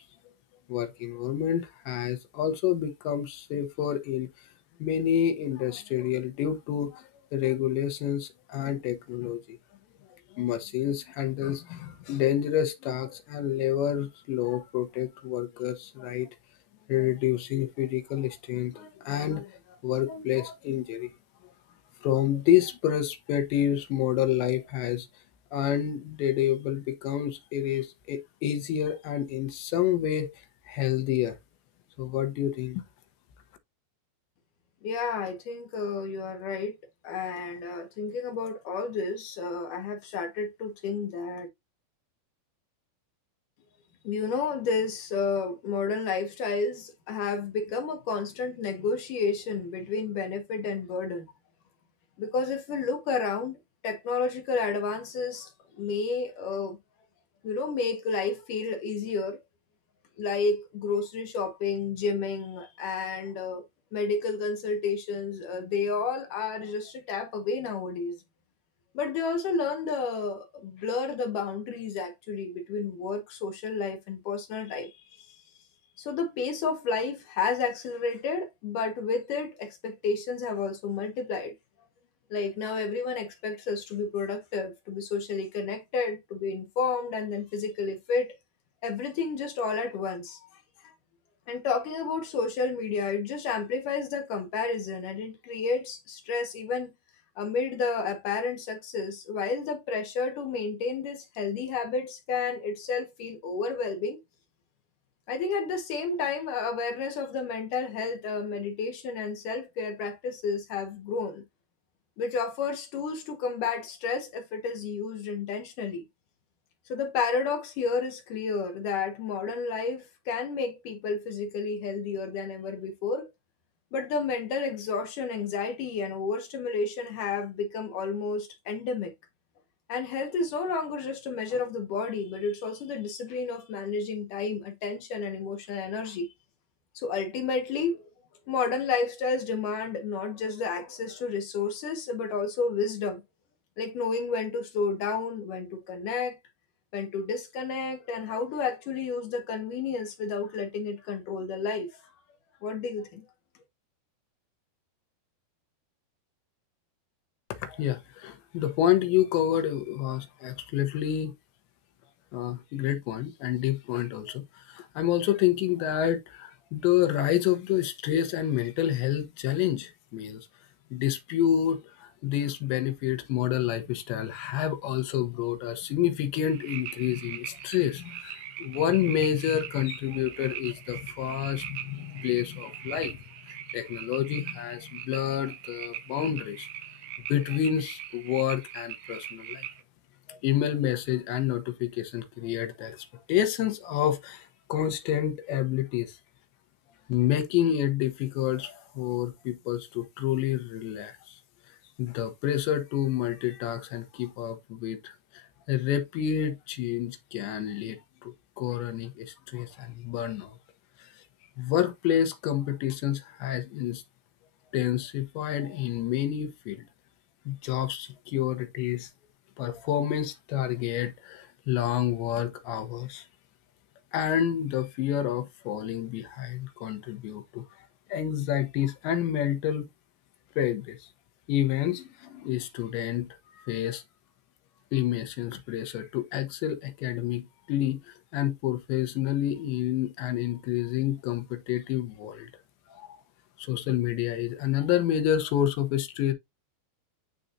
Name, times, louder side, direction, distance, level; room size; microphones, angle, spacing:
voice 1, 0.7-4.3 4.8-9.6 10.3-16.3 16.9-21.1 22.0-25.1 25.5-30.3 30.7-31.4 32.0-32.8 157.6-161.3 162.3-170.5 170.9-183.2 183.4-186.7 187.3-189.6 190.3-196.2 197.1-201.4 202.0-210.6 211.0-211.1 211.6-214.0 214.7-216.9 217.5-219.1 219.6-223.2 224.1-227.6 228.1-229.9 230.6-231.1 231.5-233.3 233.5-234.0 234.9-242.5 242.9-243.2 243.6-246.3, left 11 dB, 85° left, 3.2 m, -28 dB
voice 2, 34.8-36.8 37.0-41.5 44.0-51.3 52.2-53.6 53.8-55.5 55.7-56.8 57.4-59.4 60.2-63.6 63.9-68.2 68.9-75.3 76.0-81.5 82.3-88.4 88.8-90.4 90.8-90.9 91.5-96.9 97.4-104.2 105.3-111.4 112.2-116.0 116.9-123.3 123.9-129.1 129.9-136.3 136.9-138.0 138.5-143.2 143.8-146.4 146.9-151.9 152.6-153.2, left 5 dB, 60° left, 2.7 m, -31 dB
sound 1, 176.4-189.8, right 12 dB, 85° right, 1.9 m, -41 dB
10.5 x 3.9 x 2.7 m
omnidirectional pair, 5.0 m